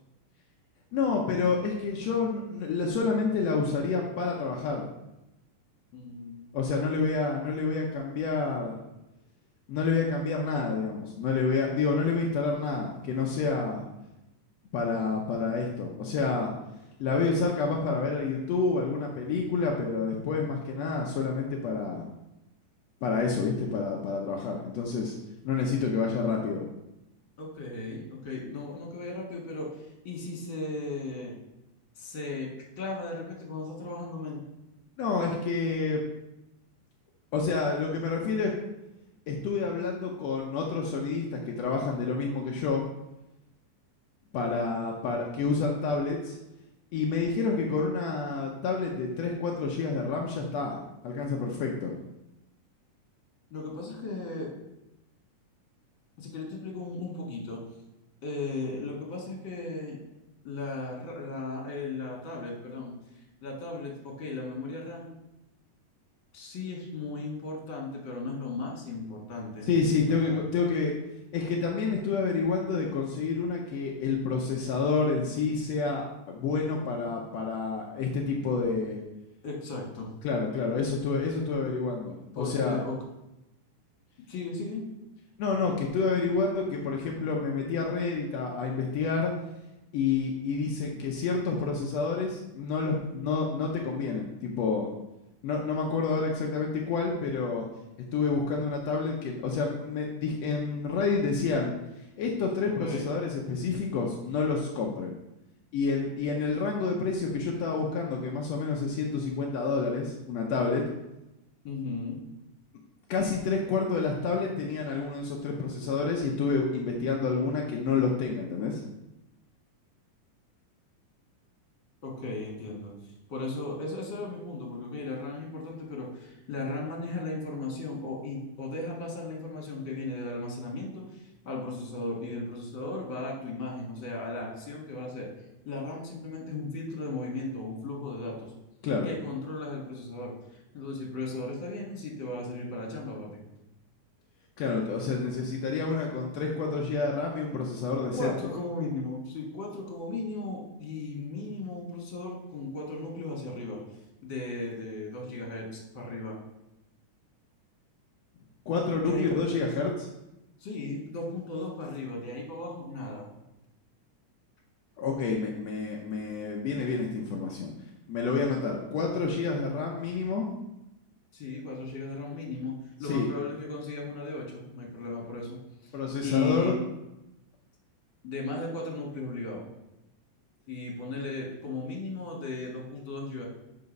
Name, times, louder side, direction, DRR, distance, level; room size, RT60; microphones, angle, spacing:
voice 1, 0.9-4.9 6.5-8.8 9.7-13.8 14.7-16.5 17.0-22.0 23.0-25.1 25.4-26.6 35.0-36.0 37.3-38.5 39.3-42.9 44.3-46.4 46.9-51.9 69.6-70.9 71.3-79.0 80.2-82.8 85.4-89.3 89.9-94.9 95.4-97.6 98.1-101.7 102.2-105.2 105.7-110.8 113.1-118.8 138.8-139.1 144.6-148.3 158.7-160.1 165.0-167.7 168.1-170.5 173.0-173.3 175.9-176.8, left 4 dB, 80° left, 0 dB, 1.5 m, -29 dB
voice 2, 5.9-6.7 27.4-31.4 32.0-32.5 32.8-34.4 53.5-54.5 56.2-57.6 58.2-60.0 60.4-62.9 63.4-65.1 66.3-70.4 79.4-80.1 82.3-83.0 84.3-84.8 102.8-103.1 111.6-112.2 122.0-135.3 135.7-138.5 139.0-143.4 148.1-153.8 154.2-156.4 159.0-159.3 160.6-163.3 171.3-175.9 176.2-176.8 178.2-179.7 180.7-183.5, left 3 dB, 40° left, -2 dB, 2.1 m, -36 dB
6.9 x 4.8 x 5.3 m, 0.91 s
omnidirectional pair, 3.9 m